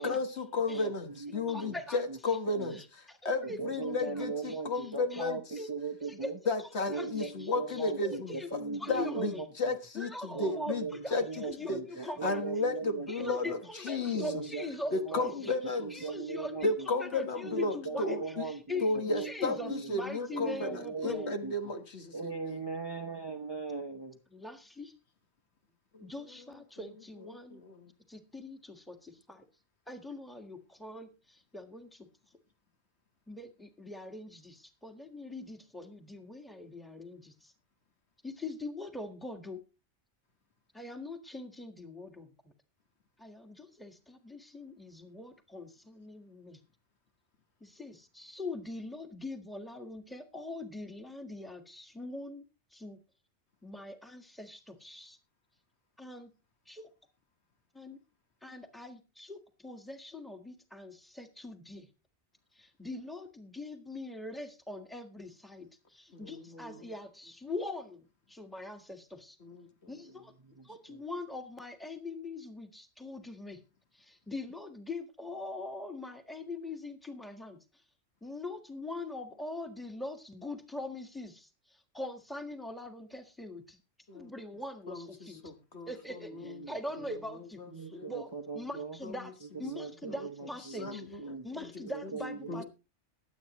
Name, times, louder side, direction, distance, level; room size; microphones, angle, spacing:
voice 1, 0.0-2.8 3.2-5.4 6.5-8.4 8.7-11.8 12.2-14.4 14.9-16.0 16.6-18.4 18.8-22.6 25.9-26.1 27.3-27.9 66.1-66.9 69.4-69.7 84.1-84.3 84.9-86.6 87.6-88.1 89.0-89.3 90.8-91.3 91.6-91.8 92.5-92.6, left 3 dB, 65° left, 1.7 m, -34 dB
voice 2, 0.6-1.8 2.1-2.2 2.4-2.8 3.4-6.4 6.8-9.7 10.3-13.5 14.1-16.9 17.4-19.9 20.3-21.7 22.1-24.2 70.0-70.1 70.4-71.0 86.1-86.8 87.7-89.0 89.4-91.5 91.8-92.6, right 4 dB, 25° right, 0.8 m, -39 dB
voice 3, 1.5-2.0 2.7-3.2 3.5-5.2 5.6-5.7 6.1-6.3 6.8-9.5 9.9-12.4 13.1-14.9 15.2-15.5 15.9-21.3 24.3-24.9 26.0-27.6 28.1-29.4 29.9-32.1 33.3-37.5 38.2-39.6 40.7-42.5 43.2-46.6 47.6-52.4 52.7-53.0 53.6-55.2 56.0-56.3 56.7-56.9 57.7-58.0 58.4-61.9 62.5-69.4 69.9-70.3 70.6-73.6 73.9-77.6 78.2-83.8 84.1-85.4 85.9-89.3 89.6-92.6, left 2 dB, ahead, 1.5 m, -42 dB
22.0 x 8.5 x 3.1 m
omnidirectional pair, 1.2 m